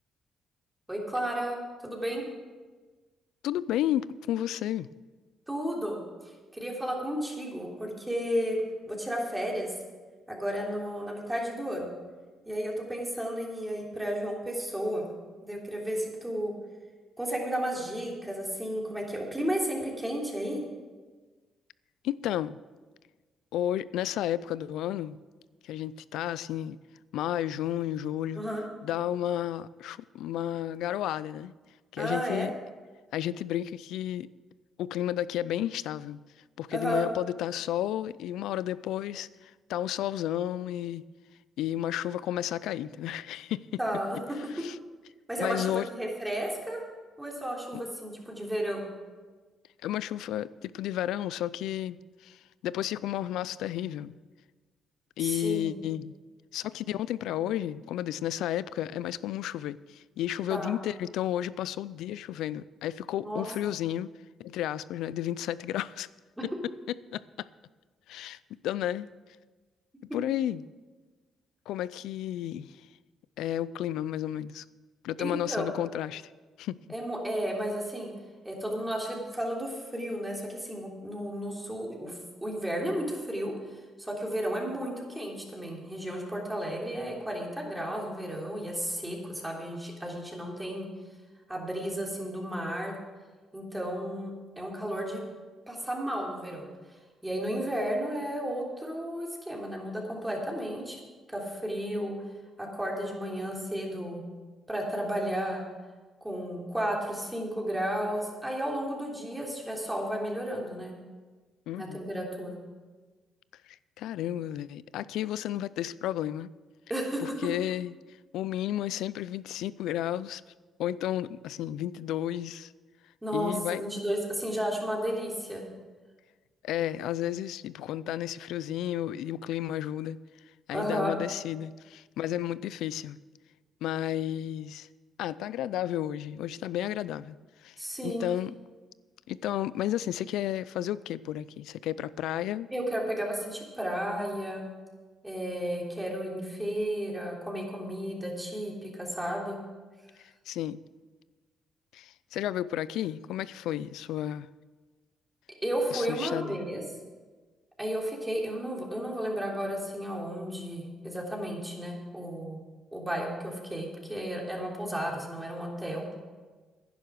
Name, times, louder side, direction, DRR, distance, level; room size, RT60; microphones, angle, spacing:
voice 1, 0.9-1.6 1.8-2.2 5.5-6.0 6.5-8.6 8.8-9.7 10.3-11.9 12.4-15.0 15.4-16.5 17.2-20.6 28.4-28.6 32.0-32.5 36.7-37.1 43.8-44.2 45.3-46.8 47.2-48.8 55.2-55.7 60.5-60.8 63.2-63.4 66.4-66.5 75.2-75.7 76.9-78.1 78.4-83.5 84.0-90.9 91.5-92.9 93.5-95.2 95.7-96.7 97.2-101.0 101.3-102.1 102.6-104.2 104.7-105.6 106.2-110.9 111.8-112.6 116.9-117.5 123.2-125.6 130.7-131.1 137.8-138.3 142.7-144.7 145.2-149.6 155.6-156.8 157.8-162.6 162.9-166.0, equal, 10° right, -1 dB, 3.3 m, -33 dB
voice 2, 3.4-4.9 22.0-22.6 23.5-25.2 25.6-26.8 27.1-28.4 28.8-31.5 31.9-32.5 33.1-34.3 34.8-36.2 36.6-41.0 41.6-43.7 44.5-44.8 45.4-45.9 47.7-47.8 49.8-54.2 55.2-56.1 56.5-64.1 64.4-66.1 67.1-67.5 68.1-68.4 68.6-69.1 70.1-70.7 71.7-72.7 73.4-74.6 75.0-76.3 76.6-76.8 111.7-112.0 114.0-116.5 117.2-118.0 118.3-120.4 120.8-122.7 123.3-123.8 126.6-130.2 130.7-133.2 133.8-134.9 135.2-137.4 137.6-137.7 138.0-138.6 139.3-142.7 150.5-150.8 151.9-154.5 155.9-156.6, left 12 dB, 85° left, 18 dB, 0.4 m, -32 dB
10.5 x 10.5 x 6.4 m, 1.3 s
cardioid pair, 90°, 0 cm